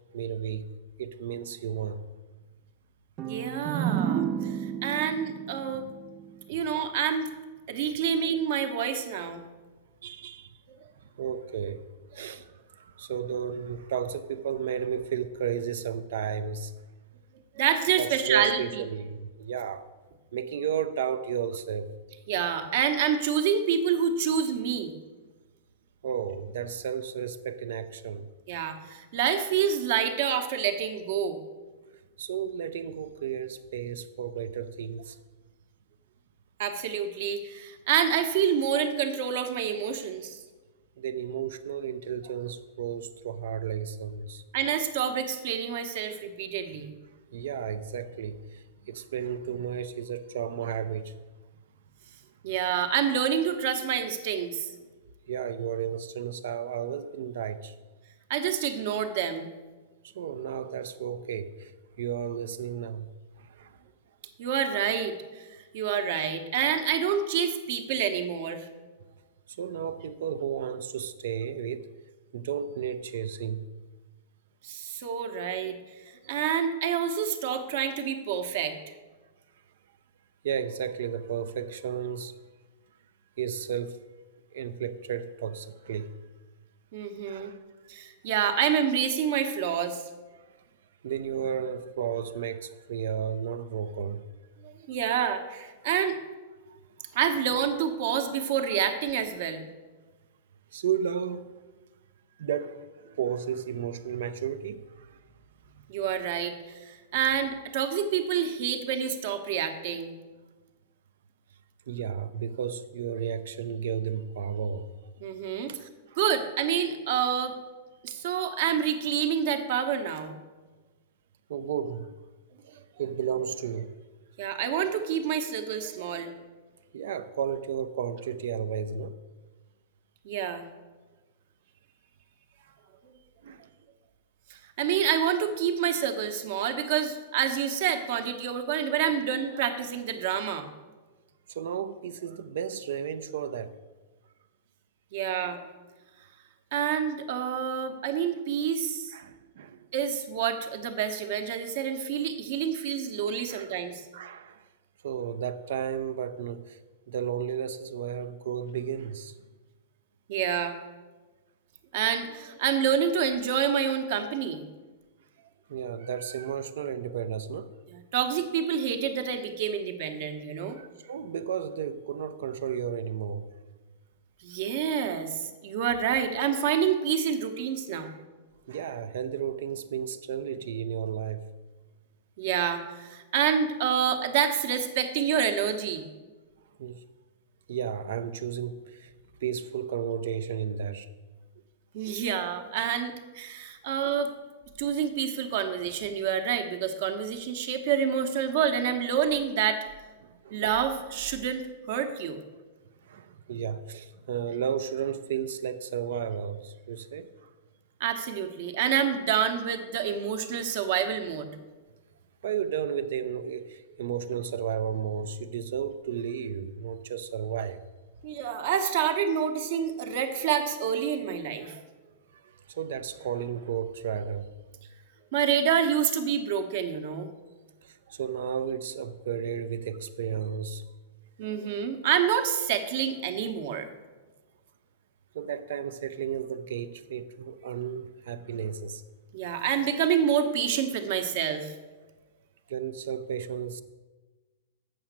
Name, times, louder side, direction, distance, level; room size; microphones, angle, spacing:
voice 1, 0.1-0.7 1.0-2.0 10.0-10.6 11.1-11.8 12.1-16.7 18.0-19.9 20.3-21.9 26.0-28.3 32.2-35.2 41.0-44.4 47.3-51.2 55.3-57.8 60.0-61.7 62.0-63.1 63.4-63.8 69.5-71.9 72.3-73.6 80.4-82.3 83.4-84.0 84.5-86.1 87.3-87.6 91.0-94.3 96.7-96.8 100.7-101.5 102.4-105.2 111.9-114.9 115.7-115.8 116.1-116.2 121.5-122.1 122.6-123.9 126.9-129.2 133.4-133.7 141.5-143.8 149.1-149.9 153.5-153.7 154.1-154.7 155.0-156.8 157.1-159.4 165.7-167.7 170.7-173.5 177.9-178.2 178.7-181.5 186.8-187.0 187.7-189.1 189.4-191.1 193.8-194.0 200.2-200.7 203.0-207.5 212.4-217.8 222.3-224.5 227.8-230.8 235.3-239.0 242.7-243.8, right 8 dB, 70° right, 0.6 m, -33 dB
sound 1, 3.2-6.9, right 9 dB, 25° right, 0.3 m, -32 dB
voice 2, 3.2-4.3 4.6-5.9 6.5-7.3 7.7-9.4 17.5-18.8 22.3-24.9 28.5-31.4 36.6-40.4 44.5-46.9 52.4-54.7 58.3-59.5 64.4-65.4 65.7-68.7 74.6-75.8 76.1-78.9 86.9-87.5 87.9-90.0 94.6-96.2 97.1-99.6 105.9-110.1 115.2-115.9 116.2-117.6 118.0-120.4 124.4-126.3 130.2-130.6 134.5-140.7 145.1-145.7 146.7-149.1 149.9-154.0 160.3-160.8 161.9-164.6 168.1-170.8 174.4-178.1 182.4-186.0 191.9-194.3 194.8-199.8 200.5-202.4 208.0-211.5 218.2-221.8 225.3-227.3 231.4-233.9 239.3-241.7, right 8 dB, 50° right, 1.0 m, -28 dB
7.7 x 6.0 x 7.3 m
supercardioid pair, 165°, 0 cm